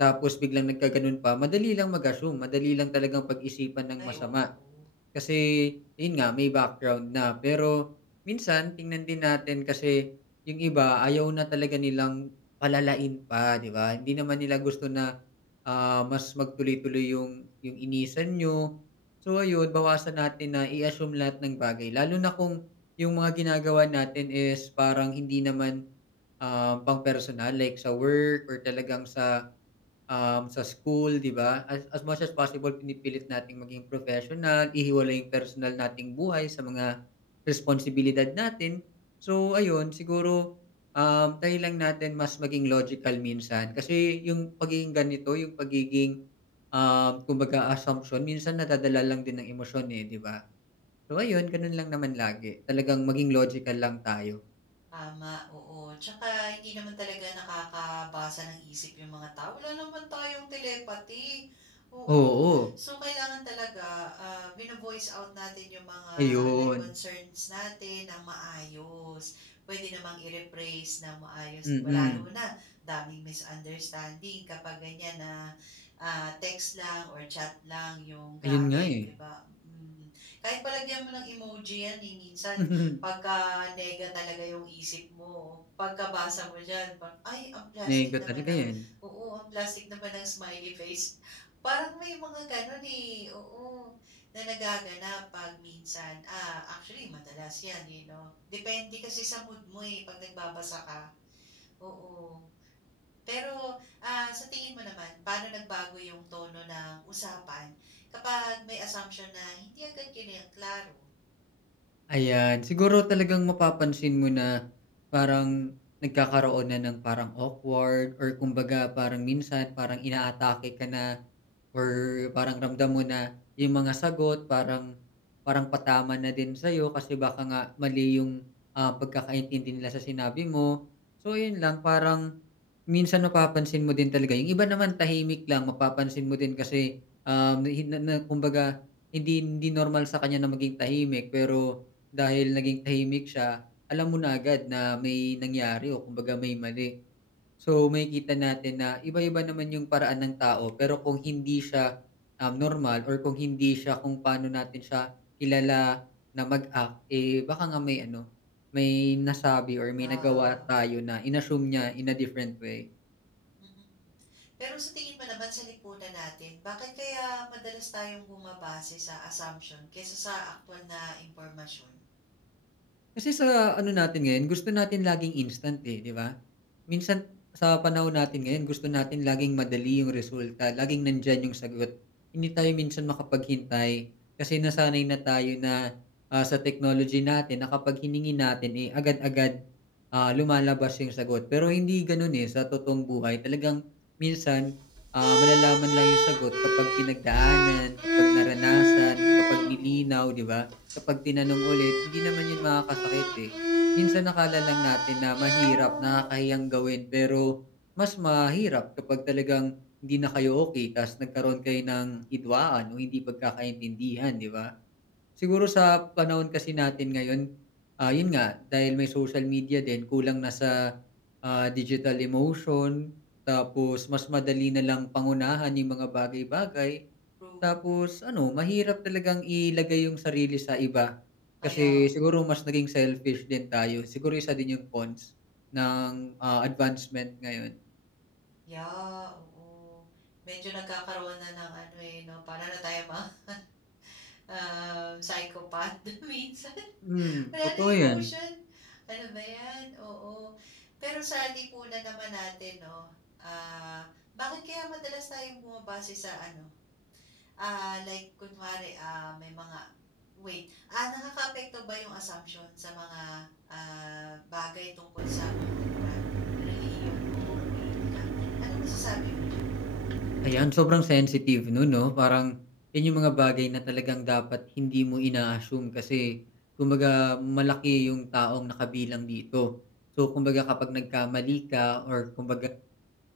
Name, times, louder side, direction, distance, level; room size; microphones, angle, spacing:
voice 1, 0.0-4.5 5.1-5.7 6.0-7.8 8.3-10.1 10.5-12.3 12.6-15.1 15.7-18.7 19.3-22.6 23.0-25.8 26.4-29.4 30.1-37.0 37.5-38.8 39.2-40.5 40.9-46.2 46.7-50.4 51.1-54.4 62.1-62.7 66.2-66.9 71.6-72.2 78.4-79.1 82.6-83.0 87.9-88.8 112.1-114.6 115.1-115.7 116.0-121.2 121.7-123.3 123.6-125.0 125.5-128.4 128.8-130.8 131.2-132.3 132.9-136.9 137.3-138.7 139.1-141.7 142.1-143.6 143.9-146.9 147.7-151.9 152.4-155.1 155.4-156.0 156.3-158.2 158.7-162.8 173.2-176.3 176.9-177.2 177.6-181.9 182.3-184.0 184.4-185.9 186.3-189.6 190.1-193.8 194.2-194.7 195.1-196.5 196.8-200.7 201.1-203.5 204.0-207.5 208.0-208.8 209.1-209.7 210.0-214.7 215.4-217.5 218.0-220.9 221.4-223.1 223.5-227.0 227.6-231.1 231.6-235.3 235.7-237.8 247.0-247.5 247.8-248.3 270.4-272.5 272.9-276.4 276.8-279.7 280.2-282.7, left 3 dB, 45° left, 0.5 m, -27 dB
voice 2, 4.0-4.8 54.9-102.5 103.3-111.0 160.0-160.6 163.6-163.9 164.3-172.0 199.1-200.1 227.4-227.8 231.6-232.0 238.7-240.0 240.4-243.6 244.0-246.8 247.2-253.1 253.4-254.1 254.3-256.7 257.1-259.8 260.4-266.2 266.6-269.7, equal, 15° left, 1.6 m, -40 dB
sound 1, 195.2-199.7 200.7-201.0 201.5-206.3, equal, 20° right, 0.7 m, -24 dB
Mechanisms, 265.2-270.6, right 5 dB, 85° right, 0.4 m, -33 dB
8.0 x 3.8 x 3.3 m
head